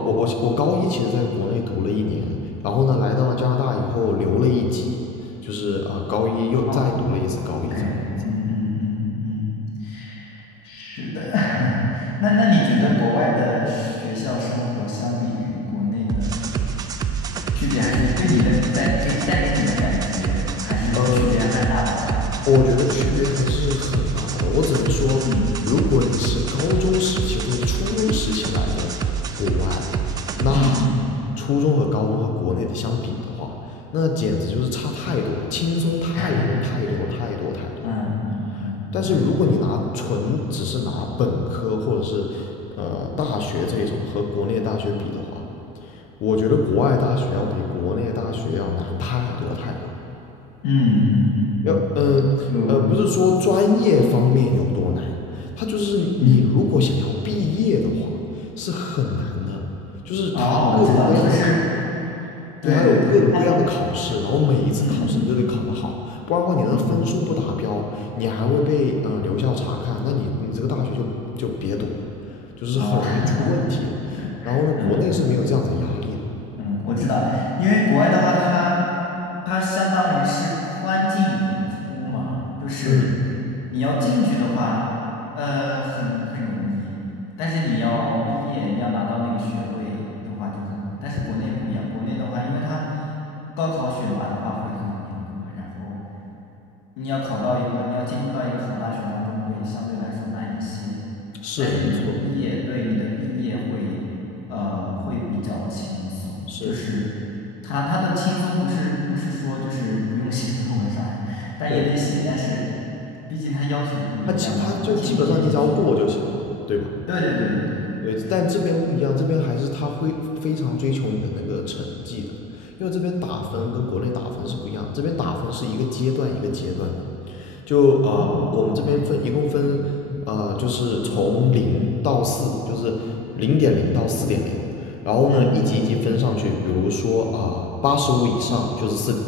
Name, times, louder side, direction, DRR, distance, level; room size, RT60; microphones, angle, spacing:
voice 1, 0.0-8.1 20.9-21.3 22.5-25.3 25.6-30.8 31.4-37.7 38.5-42.5 42.8-45.4 45.8-49.9 51.6-59.6 60.0-61.5 62.6-71.1 71.4-72.0 72.3-76.2 82.8-83.2 91.2-91.3 101.4-102.2 106.5-106.8 111.7-111.9 114.3-116.9 118.0-139.2, left 4 dB, 50° left, 4 dB, 1.3 m, -22 dB
voice 2, 6.7-7.0 7.6-9.5 9.8-10.4 10.6-16.8 17.5-22.1 25.1-25.6 30.5-31.2 36.1-37.0 37.8-39.3 50.6-51.8 52.5-52.9 56.2-56.6 60.3-61.6 62.6-63.4 64.8-65.5 66.6-67.0 72.7-73.5 74.2-75.6 76.5-78.9 79.5-83.1 83.7-84.8 85.3-86.9 87.4-92.8 93.6-96.0 97.0-101.0 101.6-104.0 104.5-107.0 107.6-112.6 113.3-116.0 117.1-118.0 118.4-118.5 123.3-123.7 128.1-129.0 129.5-129.6 135.3-136.2, left 2 dB, 75° left, -4 dB, 2.3 m, -23 dB
sound 1, 16.1-30.9, right 6 dB, 25° right, 0.5 m, -26 dB
10.5 x 9.6 x 6.1 m, 3.0 s
cardioid pair, 160°, 16 cm